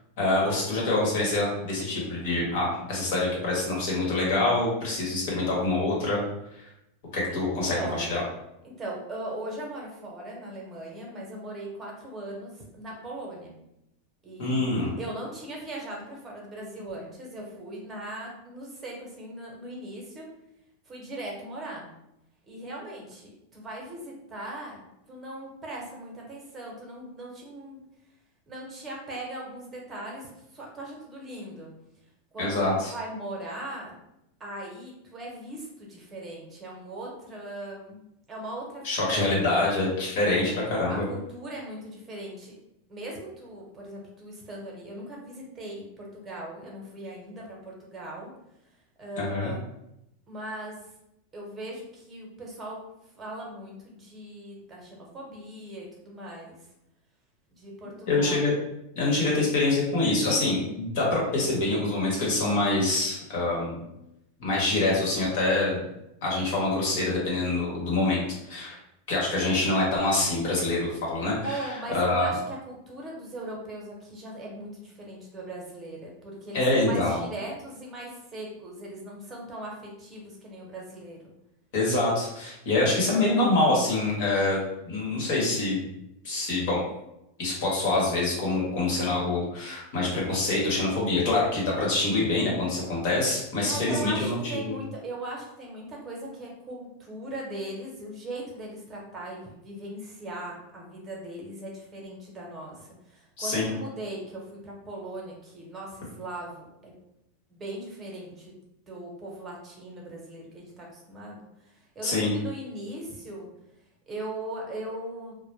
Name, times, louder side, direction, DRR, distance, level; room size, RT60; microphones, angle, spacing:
voice 1, 0.2-6.2 6.5-6.6 7.1-8.2 14.4-15.0 32.4-32.9 38.8-41.0 49.2-49.5 58.1-58.5 59.0-63.8 64.4-65.8 66.2-68.8 69.1-71.7 71.9-72.3 76.5-77.2 81.7-85.9 86.2-86.8 87.4-94.8 103.4-103.7 112.0-112.3, left 2 dB, 65° left, -4 dB, 1.1 m, -25 dB
voice 2, 7.3-8.1 8.6-13.6 14.2-20.3 20.9-21.9 22.5-27.8 28.5-31.7 32.3-33.9 34.4-39.5 40.9-42.5 42.9-48.3 49.0-49.6 50.3-50.8 51.3-52.9 53.1-56.6 57.5-58.4 71.4-81.2 93.6-106.9 107.5-108.5 108.8-113.5 114.1-115.3, right 1 dB, 20° right, -2 dB, 0.9 m, -39 dB
2.2 x 2.0 x 3.1 m, 0.85 s
hypercardioid pair, 120°, 0 cm